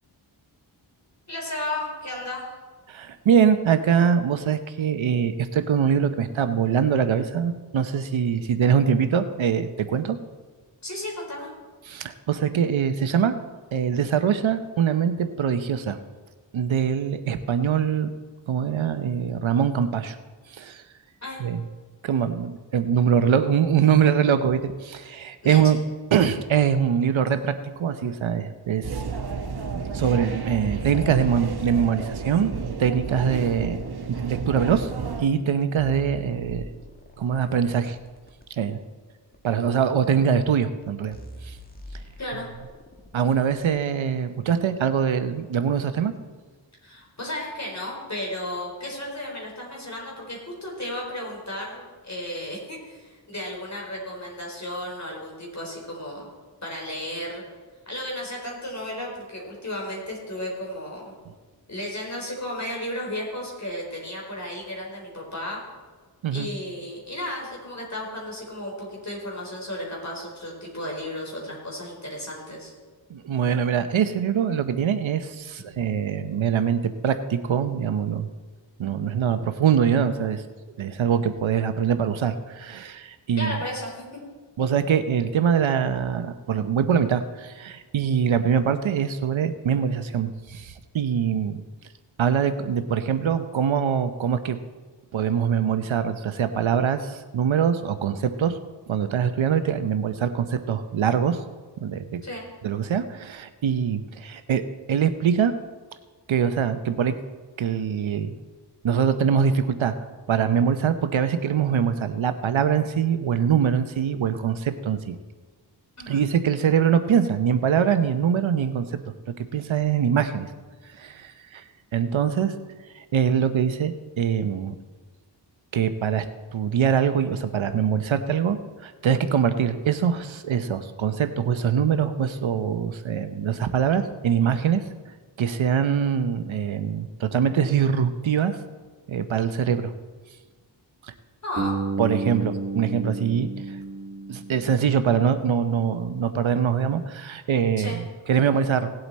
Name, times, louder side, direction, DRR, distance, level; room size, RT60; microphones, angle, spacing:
voice 1, 1.3-2.5 10.8-11.5 21.2-21.4 25.4-25.7 33.4-33.6 42.2-42.5 46.8-56.3 56.6-57.4 57.9-61.1 61.7-65.6 66.3-72.7 83.3-84.2 102.2-102.5 116.0-116.2 141.4-141.8 147.8-148.0, left 1 dB, 35° left, -2 dB, 4.4 m, -34 dB
voice 2, 2.9-10.2 11.8-13.4 13.7-16.0 16.5-18.1 18.5-20.2 20.5-20.8 21.4-21.6 22.0-25.8 26.1-29.0 29.9-32.5 32.8-33.8 34.1-34.9 35.2-36.7 37.2-38.0 38.6-38.8 39.4-41.2 41.4-41.6 43.1-46.1 66.2-66.5 73.1-78.3 78.8-80.4 80.8-83.6 84.6-91.6 92.2-94.6 95.1-98.6 98.9-101.4 101.8-102.2 102.6-104.6 104.9-105.5 106.3-107.2 107.6-108.3 108.8-110.0 110.3-115.2 116.1-119.0 119.4-120.5 120.9-121.6 121.9-122.5 122.9-124.7 125.7-126.3 126.5-138.6 139.1-139.9 142.0-143.8 144.3-148.0 148.3-148.9, right 8 dB, 80° right, 10 dB, 0.8 m, -23 dB
sound 1, 28.8-35.3, right 5 dB, 55° right, 1.0 m, -31 dB
sound 2, 30.4-33.2 34.1-34.2 35.0-35.1 35.5-38.5 39.3-39.4 40.3-40.4 40.8-40.9 41.1-43.8 44.8-44.9, equal, 20° left, 1.7 m, -44 dB
Bass guitar, 141.6-145.5, right 3 dB, 40° right, 1.6 m, -31 dB
17.5 x 7.9 x 4.2 m, 1.4 s
wide cardioid pair, 70°, 46 cm